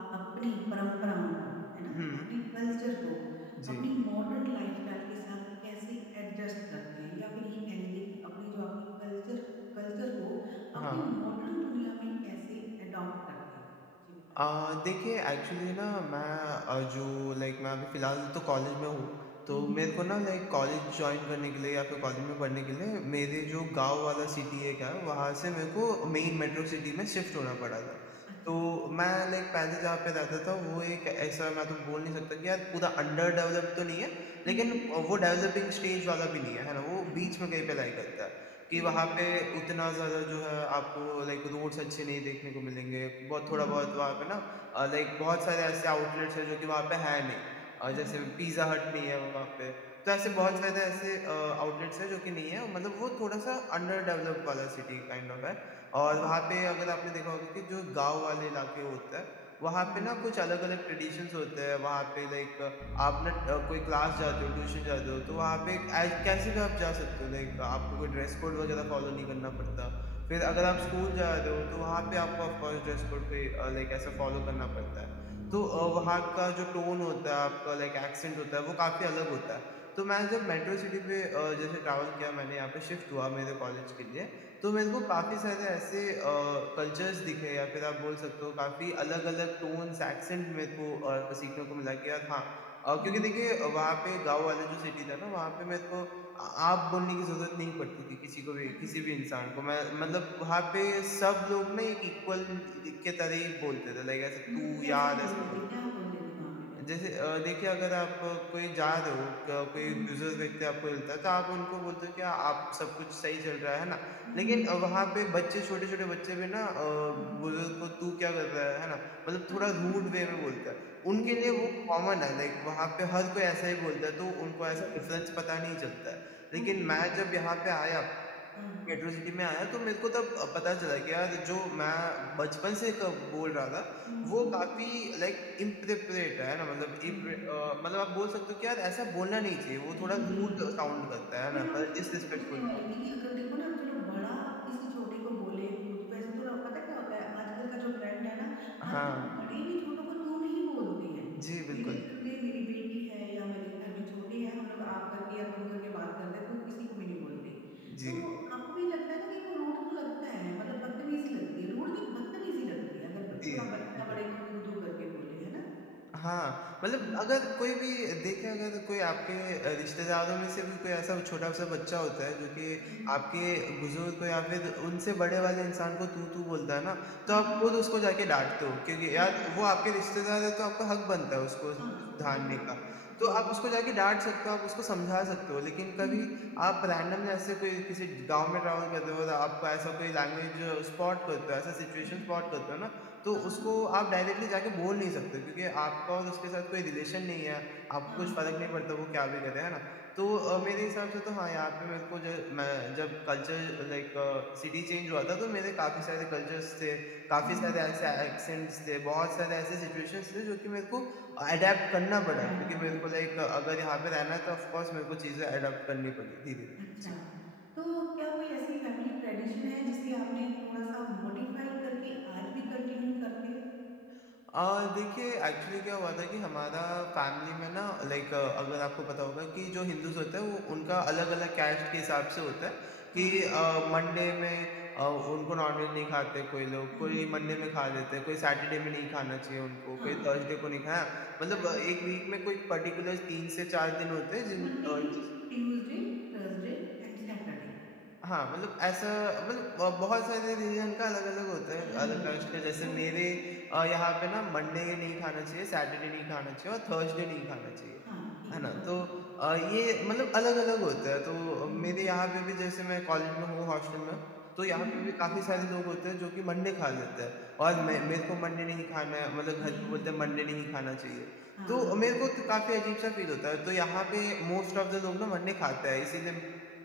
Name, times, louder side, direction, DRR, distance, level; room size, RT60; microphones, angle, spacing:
voice 1, 0.1-2.0 2.2-8.0 8.3-8.7 9.0-9.4 9.7-13.6 14.1-14.4 19.5-19.8 28.3-28.6 34.4-34.8 37.0-37.4 38.7-39.0 43.5-43.7 47.8-48.2 50.4-50.6 56.0-56.2 59.8-60.0 70.3-70.7 75.5-75.9 84.7-85.0 93.0-93.2 98.6-98.7 104.5-106.8 109.8-110.0 114.2-114.6 117.1-117.3 119.5-120.0 121.1-121.6 124.9-125.0 126.5-126.9 128.5-128.8 134.0-134.5 137.0-137.6 139.9-140.5 141.5-151.3 151.7-165.6 166.9-167.1 172.8-173.0 177.3-177.5 179.1-179.3 181.8-182.6 183.2-183.4 186.0-186.2 192.0-192.2 193.3-193.6 198.1-198.3 200.4-200.6 207.4-207.7 212.3-213.3 216.8-217.3 217.7-223.6 233.1-233.3 236.9-237.1 240.0-240.2 241.5-241.7 244.6-245.1 245.5-246.1 246.3-247.7 251.8-252.5 252.8-253.0 257.9-259.1 261.6-261.9 264.6-265.0 267.9-268.0 269.6-270.2 271.5-272.2, equal, 40° right, -5 dB, 1.7 m, -38 dB
voice 2, 1.9-2.3 3.6-3.9 10.7-11.1 14.4-38.3 38.7-47.4 47.8-49.7 50.1-59.2 59.6-69.9 70.3-75.1 75.5-79.6 80.0-84.3 84.6-92.4 92.8-96.1 96.3-105.6 106.8-119.0 119.3-120.7 121.0-128.0 128.9-142.8 148.8-149.4 151.4-152.0 157.9-158.3 163.4-163.7 164.1-164.2 166.1-181.8 182.1-186.3 186.6-192.9 193.2-197.6 197.9-199.8 200.2-207.0 207.3-217.1 224.5-234.7 234.9-245.1 248.2-258.0 258.5-259.1 259.4-264.2 264.6-267.3 267.6-271.3 271.7-276.4, left 2 dB, 10° left, 3 dB, 0.4 m, -34 dB
sound 1, 62.8-76.1, left 1 dB, 25° right, 1.7 m, -40 dB
12.5 x 4.2 x 4.0 m, 2.8 s
head